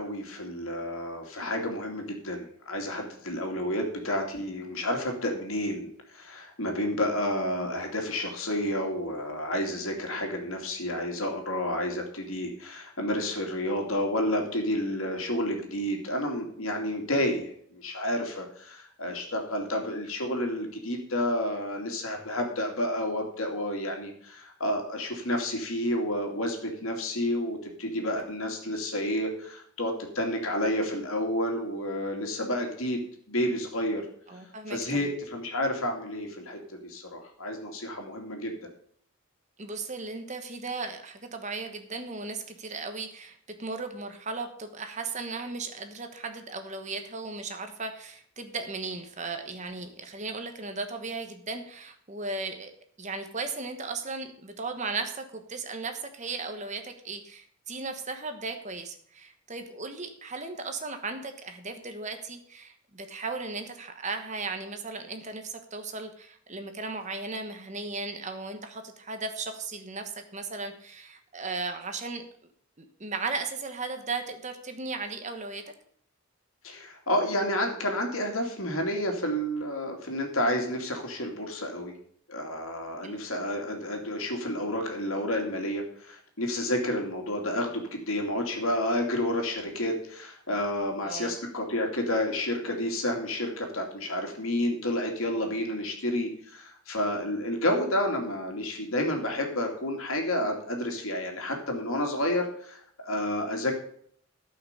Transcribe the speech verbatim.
أوي في ال في حاجة مهمة جدًا، عايز أحدد الأولويات بتاعتي ومش عارف أبدأ منين، ما بين بقى أهدافي الشخصية وعايز أذاكر حاجة لنفسي، عايز أقرا، عايز أبتدي أمارس الرياضة والّا أبتدي ال شغل جديد، أنا م يعني تايه، مش عارف أشتغل. طب الشغل الجديد ده لسه هاب هابدأ بقى وأبدأ ويعني أ أشوف نفسي فيه و وأثبت نفسي، وتبتدي بقى الناس لسه إيه، تقعد تتنِّك عليَّ في الأول ولسه بقى جديد baby صغير، آه، فاهماك طب فزهقت، فمش عارف أعمل إيه في الحتّة دي الصراحة، عايز نصيحة مهمة جدًا. بُص، اللي أنت فيه ده حاجة طبيعية جدًا، وناس كتير أوي بتمُر بمرحلة بتبقى حاسة إنها مش قادرة تحدد أولوياتها ومش عارفة تبدأ منين، فيعني خلّيني أقول لك إن ده طبيعي جدًا، ويعني كويس إن أنت أصلًا بتقعد مع نفسك وبتسأل نفسك هي أولوياتك إيه، دي نفسها بداية كويسة. طيب قُل لي، هل أنت أصلًا عندك أهداف دلوقتي بتحاول إن أنت تحققها؟ يعني مثلًا أنت نِفْسك توصل لمكانة معينة مهنيًا، أو أنت حاطط هدف شخصي لنفسك مثلًا، آآ عشان م على أساس الهدف ده تقدر تبني عليه أولوياتك؟ آه، يعني عن كان عندي أهداف مهنية في ال في إن أنت عايز نِفْسي أخُش البورصة أوي، آآ نِفْسي أ أد أد أشوف الأوراق الأوراق المالية، نِفْسي أذاكر الموضوع ده، آخده بجدية، ما اقعدش بقى أجري ورا الشركات، آآ مع آه. سياسة القطيع كده، الشركة دي سهم الشركة بتاعة مش عارف مين طلعت يالّا بينا نشتري، فال الجو ده أنا ما ليش فيه، دايمًا باحب أكون حاجة أد أدرس فيها، يعني حتى من وأنا صغير آآ أذاك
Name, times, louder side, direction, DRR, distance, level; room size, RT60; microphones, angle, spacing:
voice 1, 0.0-33.0 33.3-34.0 34.7-38.5 76.6-81.9 82.3-103.7, left 1 dB, 70° left, 2 dB, 2.6 m, -30 dB
voice 2, 34.3-35.1 39.6-52.7 53.0-72.2 72.8-75.6 83.0-83.2 91.0-91.3, right 3 dB, 30° right, 7 dB, 1.2 m, -36 dB
13.5 x 5.8 x 6.6 m, 0.63 s
head